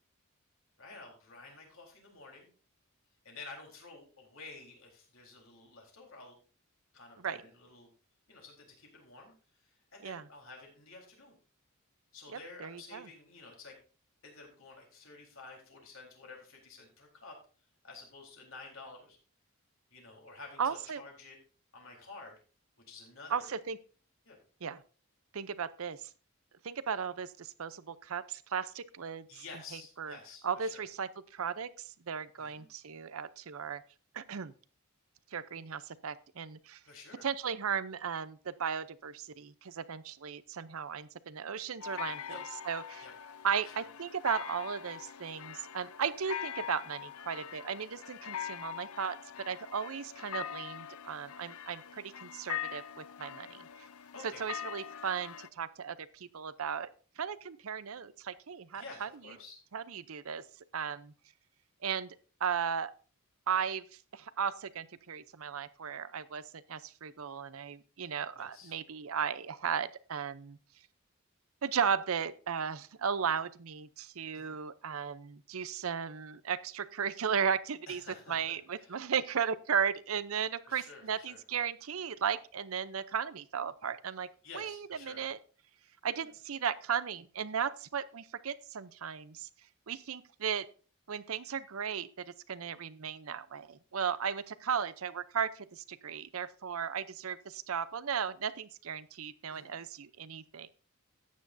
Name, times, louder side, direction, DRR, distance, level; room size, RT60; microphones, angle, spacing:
voice 1, 0.8-2.5 3.2-6.4 6.9-7.9 8.3-11.4 12.1-13.8 14.2-17.4 17.8-19.2 19.9-21.4 21.7-22.3 22.9-23.5 24.2-24.4 29.3-30.8 32.4-32.7 36.8-37.3 42.3-42.4 43.0-43.1 43.6-43.9 45.2-45.4 54.1-54.5 58.7-59.6 68.3-68.7 74.3-74.6 77.9-79.1 80.6-81.4 84.4-85.2 86.2-86.3 99.5-99.7, left 3 dB, 65° left, 0 dB, 3.9 m, -51 dB
voice 2, 12.6-13.1 20.6-21.0 23.3-23.8 24.6-24.8 25.3-26.0 26.6-29.3 30.0-30.1 30.4-33.8 34.1-34.5 35.3-36.8 37.2-42.4 42.6-43.1 43.4-53.7 54.2-56.9 57.2-59.1 59.7-60.4 60.7-61.1 61.8-62.2 62.4-62.9 63.5-70.6 71.6-78.0 78.3-84.3 84.5-85.4 86.0-89.5 89.9-90.7 91.1-100.7, right 7 dB, 75° right, 16 dB, 0.6 m, -36 dB
sound 1, 41.8-55.5, left 9 dB, 90° left, 0.5 m, -43 dB
13.5 x 9.5 x 2.6 m, 0.38 s
head